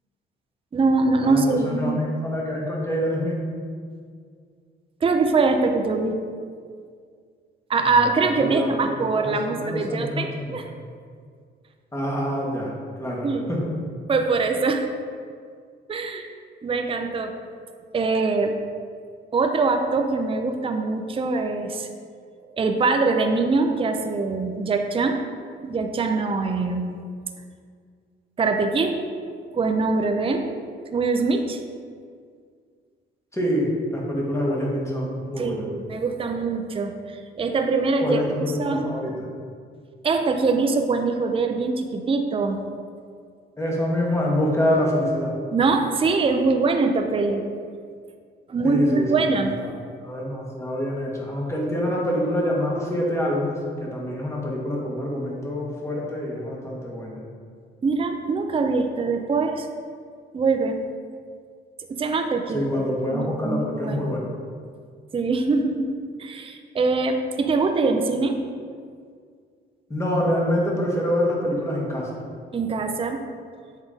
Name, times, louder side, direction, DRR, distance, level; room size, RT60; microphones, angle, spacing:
voice 1, 0.7-2.0 5.0-6.2 7.7-10.6 13.2-13.5 14.1-14.9 15.9-16.3 16.6-17.3 17.9-18.6 19.3-21.9 22.4-25.2 25.6-27.0 28.4-29.0 29.5-30.5 30.9-31.6 35.4-38.2 38.6-38.8 40.0-42.6 45.5-47.4 48.5-49.5 57.8-59.7 60.3-60.8 61.9-62.9 63.1-64.1 65.1-65.9 66.2-68.4 72.5-73.2, right 3 dB, 25° right, 5 dB, 0.6 m, -23 dB
voice 2, 1.2-3.4 7.8-10.5 11.9-12.7 13.0-13.6 33.3-35.7 38.0-39.1 43.6-45.3 48.6-49.2 49.6-49.7 50.0-57.2 62.5-64.3 69.9-72.1, equal, 15° left, -3 dB, 1.9 m, -26 dB
8.2 x 3.6 x 5.1 m, 2.1 s
cardioid pair, 90°, 20 cm